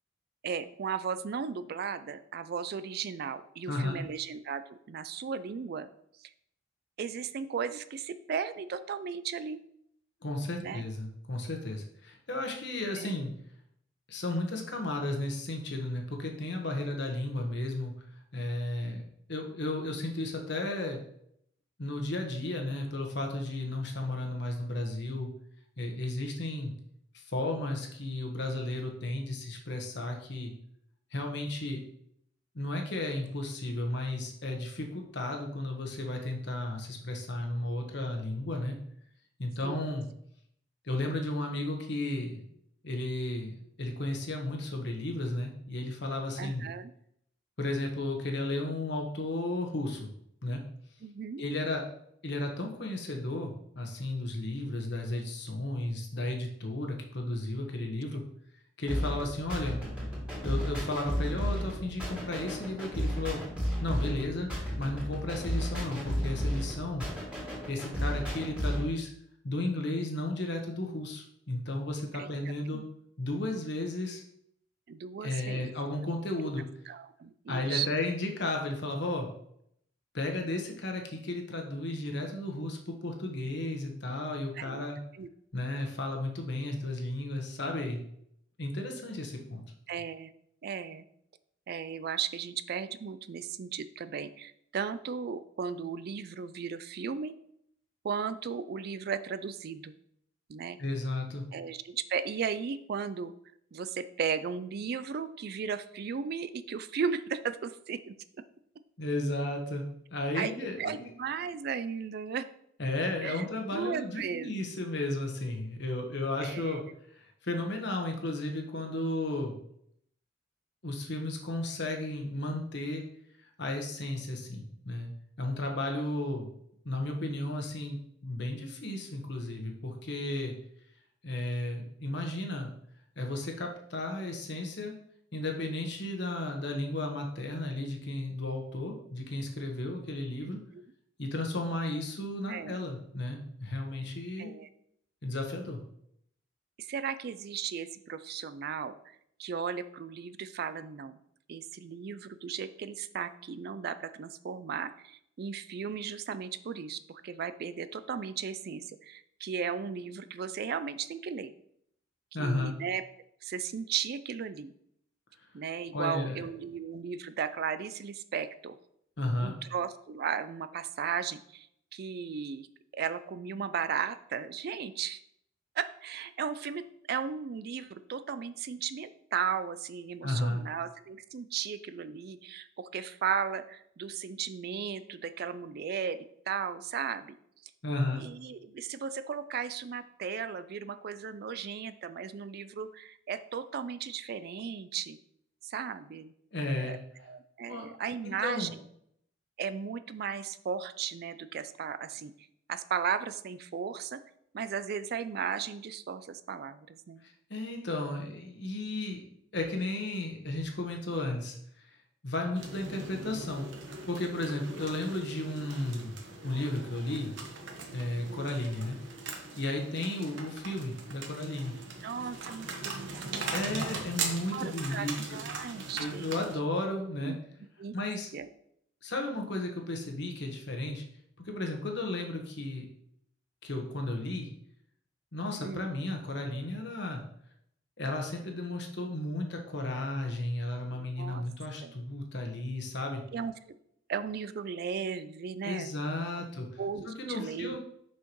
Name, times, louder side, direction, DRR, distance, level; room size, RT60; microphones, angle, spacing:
voice 1, 0.4-5.9 6.2-6.3 7.0-9.6 10.6-10.8 13.0-13.1 39.6-39.9 46.4-46.9 51.0-51.4 72.1-72.3 72.7-72.9 74.9-75.7 76.9-77.9 84.6-84.8 85.2-85.3 89.9-90.3 90.6-91.0 91.7-97.4 98.0-99.9 100.5-100.8 101.5-103.3 103.7-108.1 110.4-110.5 110.8-112.5 113.2-114.5 116.4-116.8 140.4-140.8 142.5-142.8 144.4-144.7 146.8-151.2 151.5-161.5 162.3-163.0 163.4-164.7 165.5-168.8 169.4-171.7 171.9-172.7 172.9-175.2 175.8-187.4 188.2-195.2 195.6-196.3 196.8-197.0 197.3-198.7 199.6-202.3 202.7-204.2 204.5-207.2 218.3-218.5 222.0-223.8 224.5-226.4 227.2-227.4 227.8-227.9 228.3-228.5 235.6-235.9 240.9-241.4 241.8-242.0 243.3-243.5 244.1-245.9 246.8-247.8, right 7 dB, 55° right, 13 dB, 0.4 m, -36 dB
voice 2, 3.7-4.0 10.2-13.3 14.1-17.9 18.3-19.0 19.3-21.0 21.8-25.3 25.8-26.7 27.1-30.5 31.1-31.8 32.5-38.8 39.4-40.1 40.8-42.4 42.8-46.6 47.6-50.1 50.4-50.6 51.4-51.8 52.2-58.2 58.8-59.8 60.4-63.4 63.8-64.5 64.8-67.1 67.7-69.1 69.4-72.8 73.2-74.2 75.2-76.6 77.5-79.3 80.1-85.0 85.5-88.0 88.6-89.6 100.8-101.5 109.0-109.8 110.1-111.1 112.8-116.8 117.1-119.5 120.8-123.0 123.6-125.1 125.4-126.5 126.8-128.0 128.2-130.5 131.2-132.7 133.2-134.9 135.3-140.6 141.2-144.5 145.2-145.8 162.3-162.7 165.9-166.4 169.2-169.5 180.2-180.6 187.8-188.2 196.5-197.0 197.7-197.9 198.2-198.7 207.2-209.2 209.5-211.6 212.2-216.2 216.4-217.3 217.9-219.0 219.6-221.8 223.5-225.4 226.0-227.3 227.9-228.3 229.0-231.0 231.4-232.8 233.6-234.5 235.3-237.2 238.0-243.2 245.6-246.7 247.2-247.8, left 2 dB, 60° left, 3 dB, 1.2 m, -34 dB
sound 1, 58.9-68.9, equal, 5° right, 2.4 m, -33 dB
sound 2, 212.6-226.6, right 3 dB, 70° right, 1.0 m, -40 dB
6.4 x 5.7 x 3.0 m, 0.69 s
head